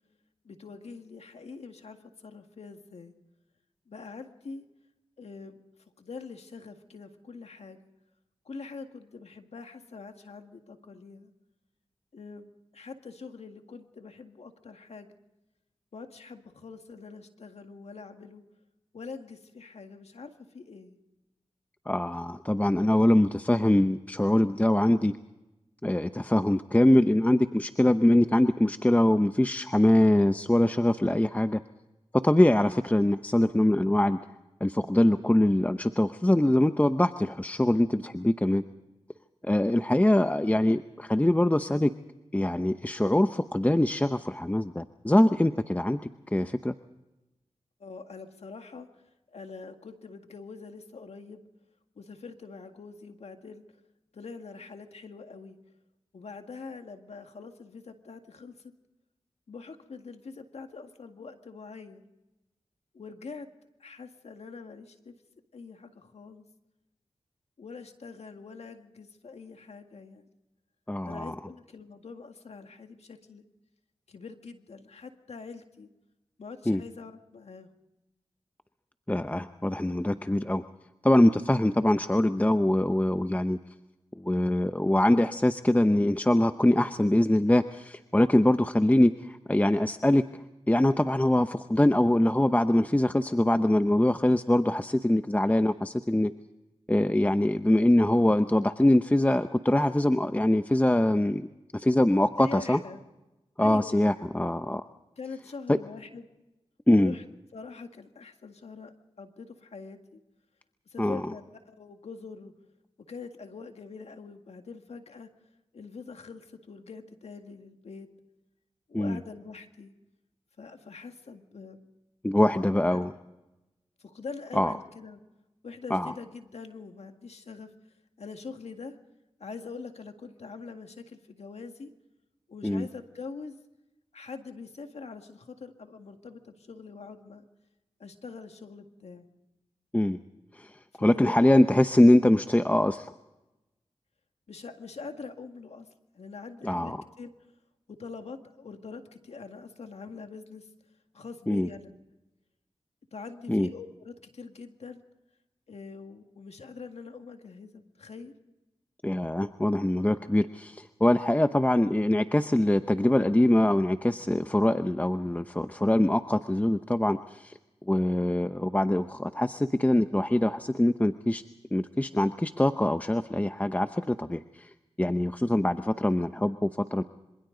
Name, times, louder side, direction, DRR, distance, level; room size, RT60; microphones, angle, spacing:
voice 1, 0.4-3.1 3.9-4.7 5.2-5.6 6.0-7.8 8.5-11.3 12.1-15.1 15.9-18.4 18.9-21.0 47.8-49.0 49.3-51.4 52.0-53.6 54.1-55.6 56.1-58.5 59.5-62.0 62.9-63.5 63.8-65.1 65.5-66.4 67.6-70.2 71.0-73.4 74.1-75.9 76.4-77.7 102.4-103.0 103.6-104.0 105.2-106.3 106.9-107.2 107.5-110.2 110.9-112.5 113.1-115.3 115.7-118.1 118.9-119.9 120.6-121.8 122.9-123.1 124.0-125.2 125.6-127.7 128.2-129.0 129.4-131.9 132.5-133.6 134.1-137.5 138.0-139.3 140.9-141.3 144.5-145.9 146.1-147.3 147.9-150.7 151.1-152.0 153.1-155.0 155.7-158.3, left 4 dB, 80° left, 6 dB, 1.9 m, -44 dB
voice 2, 21.9-25.1 25.8-31.6 32.2-34.2 34.6-38.6 39.5-41.9 42.3-46.0 46.3-46.7 70.9-71.4 76.7-76.8 79.1-80.6 81.0-83.6 84.2-90.2 90.7-96.3 96.9-101.5 101.7-102.8 103.6-104.8 105.7-105.8 106.9-107.2 111.0-111.2 118.9-119.2 122.2-123.1 124.6-124.7 125.9-126.1 132.6-132.9 139.9-140.2 140.6-140.7 141.0-143.1 146.6-147.0 151.5-151.7 153.5-153.7 159.0-167.5 167.9-171.4 171.7-174.7 175.0-177.0, left 1 dB, 15° left, 9 dB, 0.8 m, -23 dB
26.5 x 26.0 x 3.9 m, 0.98 s
cardioid pair, 50°, 11 cm